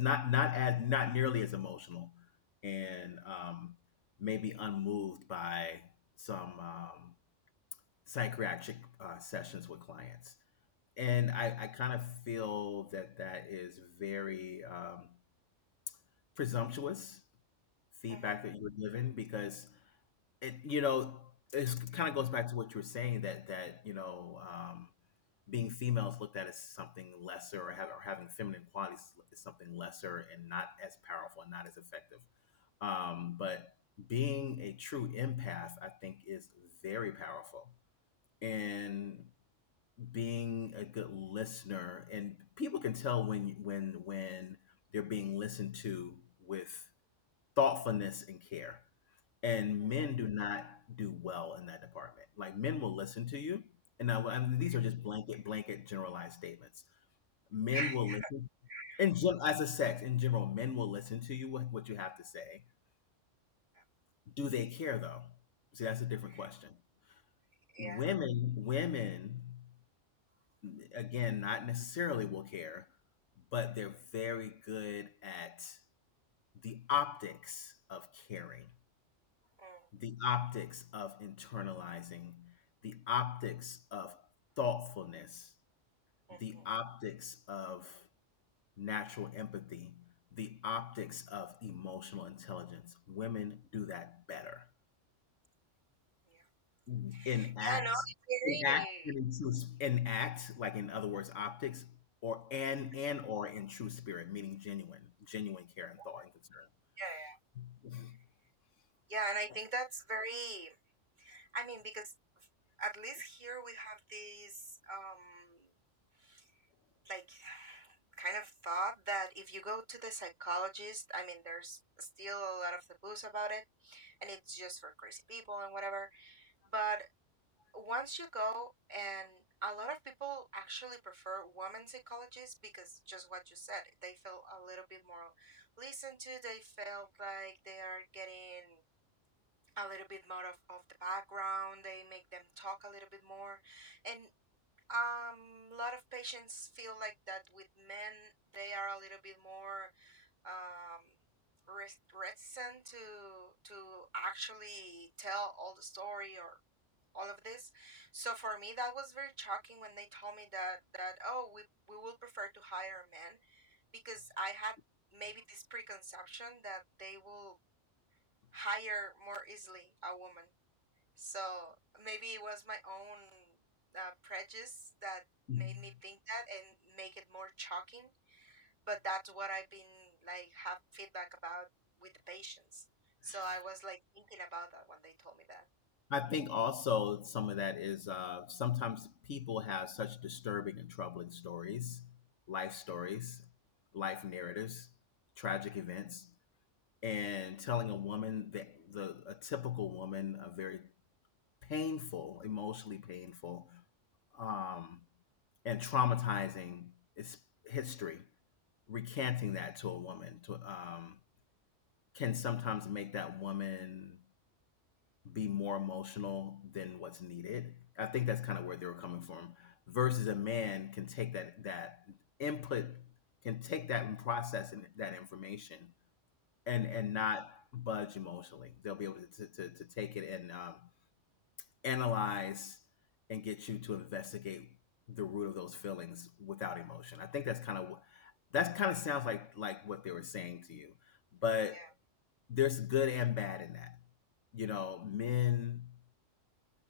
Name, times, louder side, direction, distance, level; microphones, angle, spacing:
voice 1, 0.0-2.3 2.6-3.8 4.2-5.9 6.2-7.1 8.1-10.3 11.0-15.2 16.4-17.2 18.0-19.8 20.4-24.9 25.5-29.1 29.4-32.2 32.8-33.7 34.0-37.7 38.4-39.3 40.0-44.6 44.9-46.8 47.6-48.8 49.4-53.7 54.0-56.7 57.5-58.5 59.0-62.6 64.3-65.4 65.7-66.8 67.8-69.8 70.6-72.9 73.5-75.8 76.6-78.8 79.9-82.5 82.8-84.2 84.6-85.5 86.4-88.1 88.8-90.0 90.3-94.7 96.9-98.0 98.4-106.7 107.6-108.2 175.5-176.0 183.3-183.4 186.1-192.2 192.5-193.5 193.9-194.9 195.4-196.3 197.0-200.9 201.6-203.8 204.3-205.0 205.6-207.4 207.6-208.3 208.9-211.2 212.1-214.2 215.2-223.1 223.4-225.9 226.7-230.9 231.8-232.8 233.3-234.7 235.1-240.9 241.3-241.9 242.5-244.0 244.5-246.0, left 9 dB, 85° left, 1.4 m, -37 dB
voice 2, 57.7-58.3 58.7-59.0 63.8-63.9 66.3-66.5 67.7-68.1 79.6-79.9 86.3-86.7 96.3-96.4 97.1-99.1 106.0-106.1 107.0-107.4 109.1-110.8 111.2-112.1 112.8-115.7 116.2-116.4 117.0-127.1 127.7-138.8 139.8-144.3 144.9-151.1 151.7-156.6 157.1-164.8 165.1-167.6 168.5-170.5 171.2-173.5 173.9-175.2 175.6-181.7 182.0-182.8 183.2-185.7 241.7-241.9, right 2 dB, 40° right, 2.6 m, -42 dB
omnidirectional pair, 1.3 m